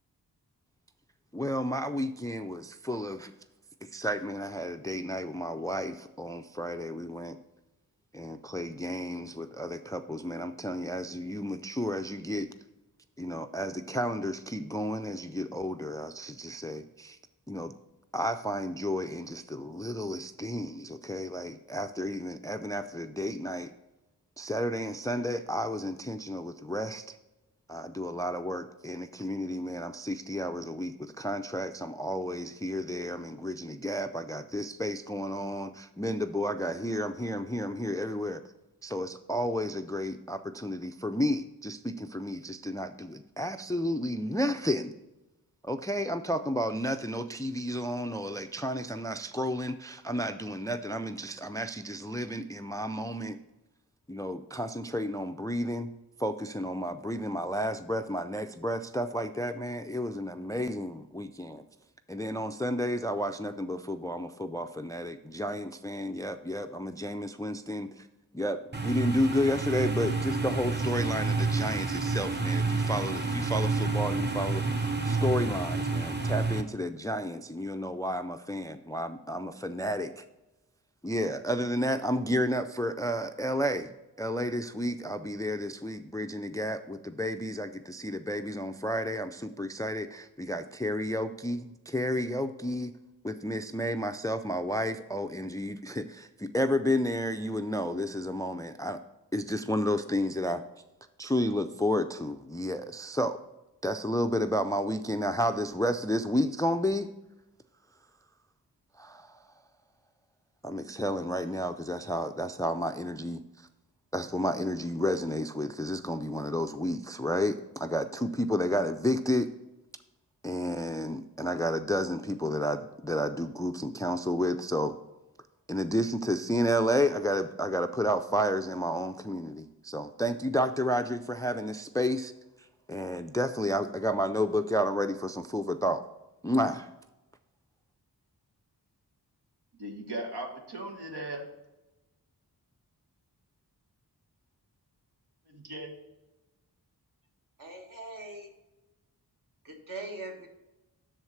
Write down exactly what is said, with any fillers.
Well, my weekend was full of excitement. I had a date night with my wife on Friday. We went and played games with other couples. Man, I'm telling you, as you mature, as you get, you know, as the calendars keep going, as you get older, I should just say, you know, I find joy in just the littlest things, okay? Like after even, even after the date night, Saturday and Sunday, I was intentional with rest. I do a lot of work in the community, man. I'm sixty hours a week with contracts. I'm always here, there. I'm in Bridging the Gap. I got this space going on. Mendable, I got here, I'm here, I'm here, I'm here, everywhere. So it's always a great opportunity for me, just speaking for me, just to not do it. Absolutely nothing. Okay, I'm talking about nothing, no T Vs on, no electronics. I'm not scrolling. I'm not doing nothing. I'm in just, I'm actually just living in my moment, you know, concentrating on breathing, focusing on my breathing, my last breath, my next breath, stuff like that, man. It was an amazing weekend. And then on Sundays, I watch nothing but football. I'm a football fanatic. Giants fan, yep, yep. I'm a Jameis Winston. Yep, we didn't do good yesterday, but just the whole storyline of the Giants itself, man. If you follow, if you follow football, you follow storylines, man. Tap into the Giants, and you'll know why I'm a fan, why I'm, I'm a fanatic. Yeah, other than that, I'm gearing up for uh, L A. L A this week. I'll be there this week, bridging the gap with the babies. I get to see the babies on Friday. I'm super excited. We got karaoke, karaoke with Miss May, myself, my wife. O M G. If you've ever been there, you would know this is a moment. I, it's just one of those things that I truly look forward to. Yes. So that's a little bit about my weekend. Now, how this rest of this week's going to be, I'm exhaling right now because that's how that's how my energy, that's what my energy resonates with, because it's gonna be one of those weeks, right? I got two people that got evicted, and and I got a dozen people that I that I do groups and counsel with. So in addition to seeing L A, I gotta I gotta put out fires in my own community. So thank you, Doctor Roderick, for having this space. And definitely I, I got my notebook out. I'm ready for some food for thought. Mwah. Then you got opportunity there. Okay. Hey, hey. Good day, everybody.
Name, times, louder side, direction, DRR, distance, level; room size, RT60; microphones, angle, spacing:
voice 1, 1.3-3.3 3.8-7.4 8.1-12.5 13.2-17.2 17.5-17.7 18.1-23.7 24.4-27.2 27.7-38.4 38.8-44.9 45.6-53.4 54.1-55.9 56.2-61.6 62.1-68.1 68.3-80.2 81.0-83.9 84.2-92.9 93.2-99.0 99.3-100.6 101.2-103.4 103.8-107.1 109.0-109.4 110.6-113.4 114.1-119.5 120.4-125.0 125.7-132.3 132.9-136.0 136.4-136.9, equal, 10° left, 10 dB, 0.3 m, -31 dB
sound 1, 68.7-76.6, right 3 dB, 25° right, 0.8 m, -29 dB
voice 2, 139.8-141.4 145.5-145.9, right 1 dB, 80° right, 1 dB, 1.5 m, -38 dB
voice 3, 147.6-148.5 149.6-150.5, right 2 dB, 55° right, 1 dB, 1.6 m, -41 dB
6.4 x 4.6 x 5.6 m, 0.99 s
cardioid pair, 60°, 39 cm